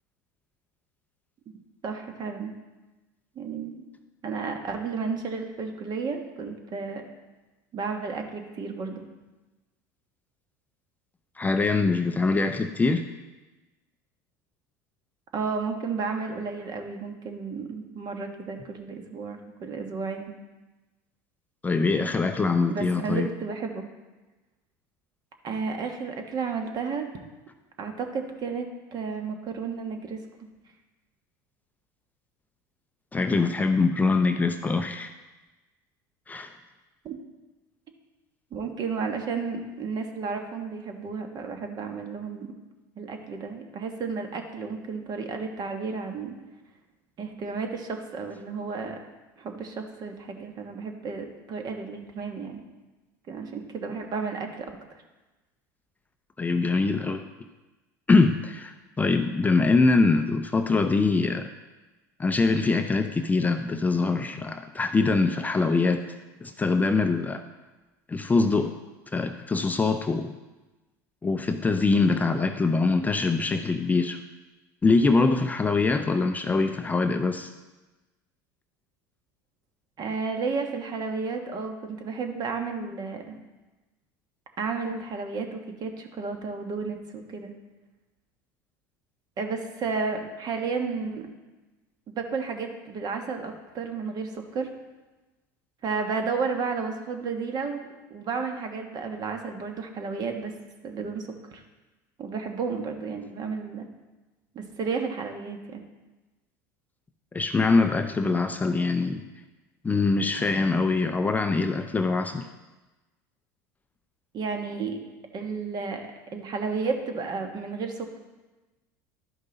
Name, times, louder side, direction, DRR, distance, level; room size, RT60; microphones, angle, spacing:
voice 1, 1.8-2.5 3.3-3.8 4.2-7.0 7.7-9.0 15.3-20.3 22.7-23.9 25.4-27.1 27.8-30.5 37.0-37.2 38.5-42.5 43.0-46.3 47.2-49.0 49.4-52.6 53.3-55.0 80.0-83.4 84.6-87.5 89.4-91.3 92.1-94.7 95.8-100.5 100.8-101.6 102.2-103.9 104.5-105.8 114.3-115.0 115.3-118.2, right 5 dB, 45° right, 5 dB, 1.3 m, -32 dB
voice 2, 11.4-13.0 21.6-23.3 33.1-35.1 36.3-36.5 56.4-57.2 58.1-61.5 62.2-66.0 66.4-67.4 68.1-68.7 69.1-70.3 71.2-74.2 74.8-77.5 107.3-109.2 109.8-112.5, left 3 dB, 15° left, 7 dB, 0.5 m, -23 dB
12.0 x 5.3 x 4.0 m, 1.1 s
supercardioid pair, 100°, 10 cm